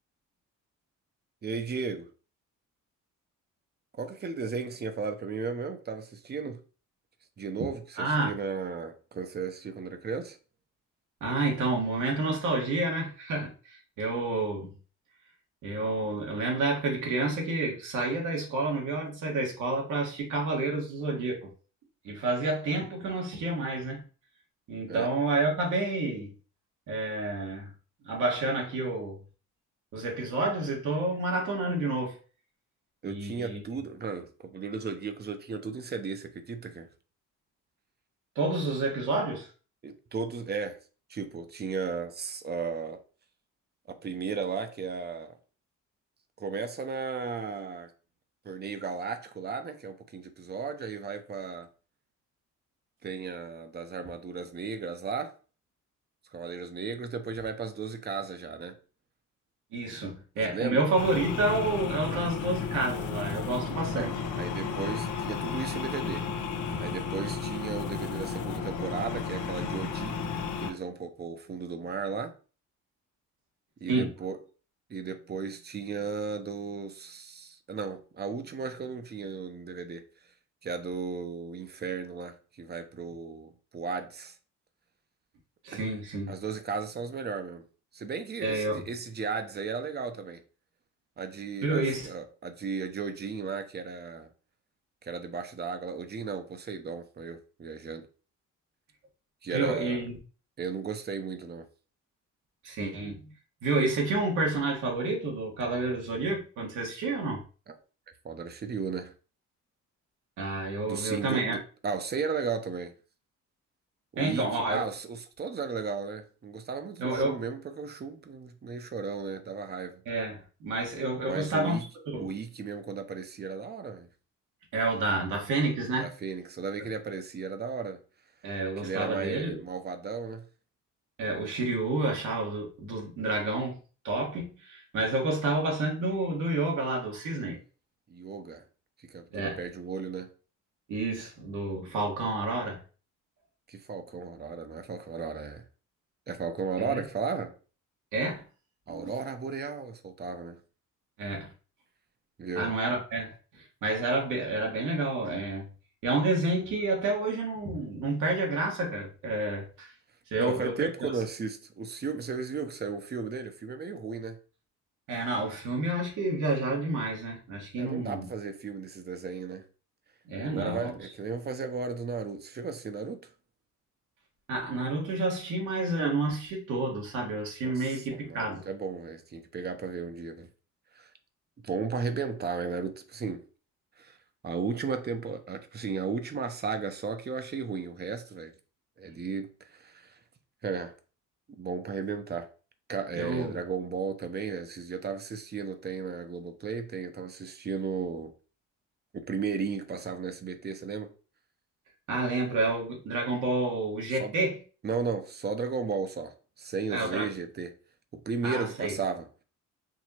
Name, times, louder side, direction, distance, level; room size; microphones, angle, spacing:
voice 1, 1.4-2.1 4.0-6.6 7.4-10.4 24.9-25.1 33.0-36.9 39.8-40.8 41.1-43.0 43.9-45.4 46.4-47.9 48.4-51.7 53.0-55.3 56.3-58.8 60.5-60.8 63.9-66.3 66.8-70.3 70.6-72.3 73.8-74.4 74.9-80.0 80.6-84.3 85.7-85.9 86.3-87.7 87.9-90.4 91.2-94.3 95.0-98.1 99.4-100.0 100.6-101.7 107.7-107.8 108.2-109.1 110.9-112.9 114.1-120.0 121.3-121.8 122.2-124.1 126.0-128.0 128.8-130.4 138.1-138.6 139.0-140.3 143.7-145.6 146.3-147.5 148.9-150.6 152.4-152.7 160.4-164.4 167.8-169.6 170.4-173.3 177.6-180.5 180.9-181.1 181.6-183.4 184.0-184.2 184.4-188.5 189.0-190.2 190.6-190.9 191.6-192.5 192.9-198.3 199.1-201.1 204.1-204.3 204.8-207.7 208.1-209.3, right 5 dB, 35° right, 0.7 m, -35 dB
voice 2, 8.0-8.3 11.2-14.7 15.6-21.5 22.0-24.0 24.7-26.3 26.9-27.7 28.0-29.2 29.9-32.2 33.0-33.6 38.3-39.5 59.7-64.1 66.7-66.8 73.9-74.1 85.6-86.3 88.4-88.8 91.6-92.1 99.5-100.1 102.6-103.3 103.6-107.4 110.4-111.6 114.2-114.8 117.0-117.4 120.1-121.8 122.1-122.3 124.7-126.1 128.4-129.6 131.2-133.8 134.0-137.6 139.3-139.6 140.9-142.8 146.8-147.0 148.1-148.4 148.9-149.1 151.2-151.5 152.5-155.7 156.0-159.9 160.3-160.9 165.1-168.2 170.3-170.9 174.5-178.6 193.2-193.5 202.1-204.6 206.9-207.3 208.4-208.9, right 2 dB, 80° right, 1.5 m, -29 dB
sound 1, 61.0-70.7, left 5 dB, 75° left, 0.7 m, -33 dB
4.6 x 2.9 x 2.8 m
cardioid pair, 90°, 30 cm